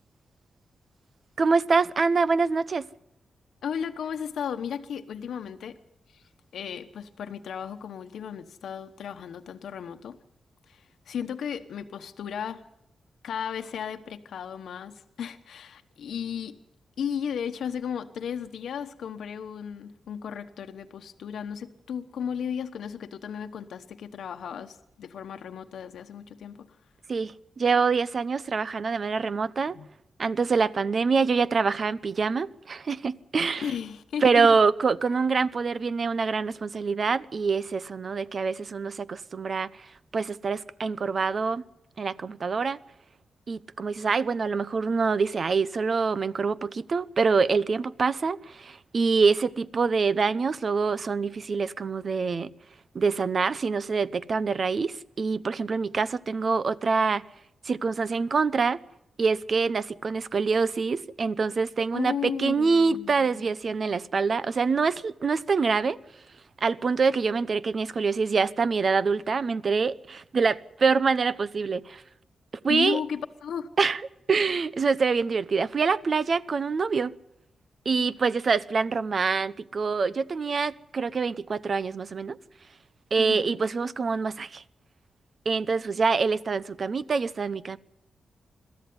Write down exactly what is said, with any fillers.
¿Cómo estás, Ana? Buenas noches. Hola, ¿cómo has estado? Mira que últimamente, eh, pues por mi trabajo, como últimamente he estado trabajando tanto remoto, siento que mi postura cada vez se ha deprecado más. Y, y de hecho hace como tres días compré un, un corrector de postura. No sé tú cómo lidias con eso, que tú también me contaste que trabajabas de forma remota desde hace mucho tiempo. Sí, llevo diez años trabajando de manera remota. Antes de la pandemia yo ya trabajaba en pijama, pero co- con un gran poder viene una gran responsabilidad y es eso, ¿no? De que a veces uno se acostumbra pues a estar es- encorvado en la computadora y como dices, ay, bueno, a lo mejor uno dice, ay, solo me encorvo poquito, pero el tiempo pasa y ese tipo de daños luego son difíciles como de, de sanar si no se detectan de raíz. Y por ejemplo, en mi caso tengo otra circunstancia en contra y es que nací con escoliosis, entonces tengo una Uh, pequeñita desviación en la espalda. O sea, no es, no es tan grave. Al punto de que yo me enteré que tenía escoliosis ya hasta mi edad adulta, me enteré de la peor manera posible. no, Fui, ¿qué pasó? es una historia bien divertida, fui a la playa con un novio. Y pues ya sabes, plan romántico. Yo tenía creo que veinticuatro años más o menos. Eh, Ujú. y pues fuimos como a un masaje. Entonces pues ya él estaba en su camita, yo estaba en mi cama.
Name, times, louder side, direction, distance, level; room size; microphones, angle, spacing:
voice 1, 1.4-2.8 27.1-29.8 30.2-33.7 34.2-39.9 40.1-41.6 42.0-42.8 43.5-52.5 52.9-57.2 57.6-58.8 59.2-66.0 66.6-72.0 72.6-73.0 73.8-74.0 74.3-77.1 77.8-82.4 83.1-84.6 85.4-87.8, right 4 dB, 50° right, 0.8 m, -25 dB
voice 2, 3.6-5.8 6.1-6.2 6.5-10.2 10.7-12.6 13.2-16.6 17.0-26.8 29.7-29.9 33.6-34.5 61.9-63.5 72.6-73.7 83.2-83.6, left 8 dB, 85° left, 1.1 m, -35 dB
22.0 x 14.0 x 9.6 m
cardioid pair, 105°, 0 cm